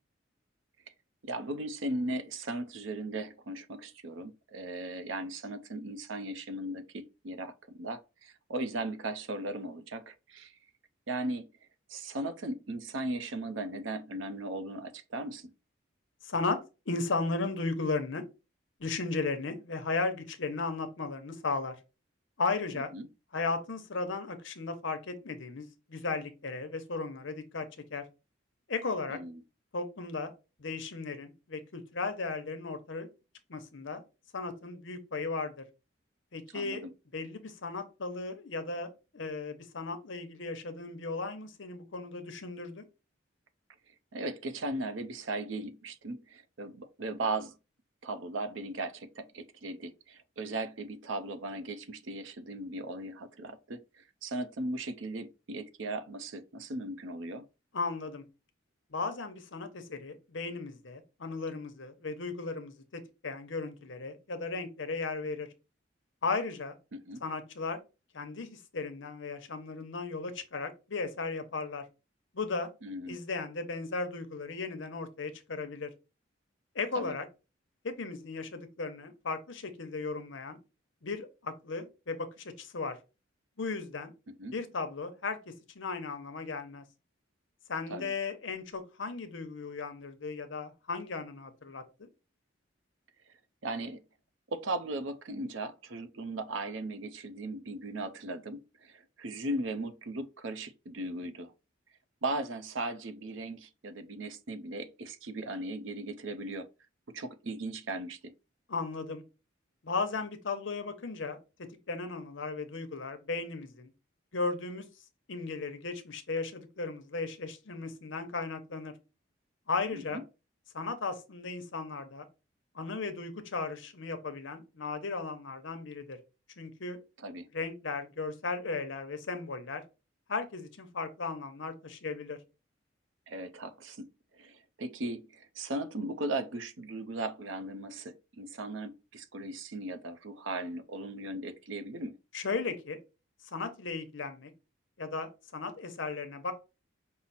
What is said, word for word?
Ya, bugün seninle sanat üzerinde konuşmak istiyorum. Eee, yani, sanatın insan yaşamındaki yeri hakkında. O yüzden birkaç sorularım olacak. Yani, sanatın insan yaşamında neden önemli olduğunu açıklar mısın? Sanat, insanların duygularını, düşüncelerini ve hayal güçlerini anlatmalarını sağlar. Hı Ayrıca hı. hayatın sıradan akışında fark etmediğimiz güzelliklere ve sorunlara dikkat çeker. Ek olarak Hımm. toplumda değişimlerin ve kültürel değerlerin ortaya çıkmasında sanatın büyük payı vardır. Peki Anladım. belli bir sanat dalı ya da eee, bir sanatla ilgili yaşadığın bir olay mı seni bu konuda düşündürdü? Evet, geçenlerde bir sergiye gitmiştim ve ve bazı tablolar beni gerçekten etkiledi. Özellikle bir tablo bana geçmişte yaşadığım bir olayı hatırlattı. Sanatın bu şekilde bir etki yaratması nasıl mümkün oluyor? Anladım. Bazen bir sanat eseri beynimizde anılarımızı ve duygularımızı tetikleyen görüntülere ya da renklere yer verir. Ayrıca Hı hı. sanatçılar kendi hislerinden ve yaşamlarından yola çıkarak bir eser yaparlar. Bu da Hımm. izleyende benzer duyguları yeniden ortaya çıkarabilir. Ek Tabii. olarak hepimizin yaşadıklarını farklı şekilde yorumlayan bir aklı ve bakış açısı var. Bu yüzden Hı hı. bir tablo herkes için aynı anlama gelmez. Tabii. Sende en çok hangi duyguyu uyandırdı ya da hangi anını hatırlattı? Yani, o tabloya bakınca çocukluğumda ailemle geçirdiğim bir günü hatırladım. Hüzün ve mutluluk karışık bir duyguydu. Bazen sadece bir renk ya da bir nesne bile eski bir anıyı geri getirebiliyor. Bu çok ilginç gelmişti. Anladım. Bazen bir tabloya bakınca tetiklenen anılar ve duygular beynimizin gördüğümüz imgeleri geçmişte yaşadıklarımızla eşleştirmesinden kaynaklanır. Hı hı. Ayrıca sanat aslında insanlarda anı ve duygu çağrışımı yapabilen nadir alanlardan biridir. Çünkü Tabii. renkler, görsel öğeler ve semboller herkes için farklı anlamlar taşıyabilir. Evet, haklısın. Peki, sanatın bu kadar güçlü duygular uyandırması insanların psikolojisini ya da ruh halini olumlu yönde etkileyebilir mi? Şöyle ki sanat ile ilgilenmek ya da sanat eserlerine bak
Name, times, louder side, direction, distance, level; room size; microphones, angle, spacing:
voice 1, 1.2-10.6 11.1-11.5 11.9-15.5 22.7-23.1 29.1-29.4 36.5-36.9 44.1-47.5 48.0-57.4 66.9-67.2 72.8-73.2 76.9-77.1 84.4-84.5 87.9-88.1 93.6-94.0 94.5-101.5 102.2-106.7 107.1-108.3 119.9-120.2 127.2-127.5 133.3-134.1 134.3-142.1, right 2 dB, 75° right, 0.6 m, -37 dB
voice 2, 16.2-16.6 16.9-18.2 18.8-21.7 22.4-22.9 23.3-28.0 28.7-29.2 29.7-30.3 30.6-33.1 33.5-34.0 34.3-35.6 36.3-36.9 37.1-42.8 57.7-58.2 58.9-65.5 66.2-66.7 67.2-67.8 68.1-71.9 72.3-72.7 73.1-75.9 76.7-77.3 77.8-80.6 81.0-83.0 83.6-84.1 84.5-86.8 87.7-92.1 108.7-109.2 109.8-113.9 114.3-114.8 115.3-118.9 119.7-120.2 120.7-122.3 122.7-126.2 126.6-127.0 127.5-129.8 130.3-132.4 142.3-143.0 143.5-144.5 145.0-146.5, left 3 dB, 70° left, 0.8 m, -36 dB
5.5 x 2.0 x 4.0 m
head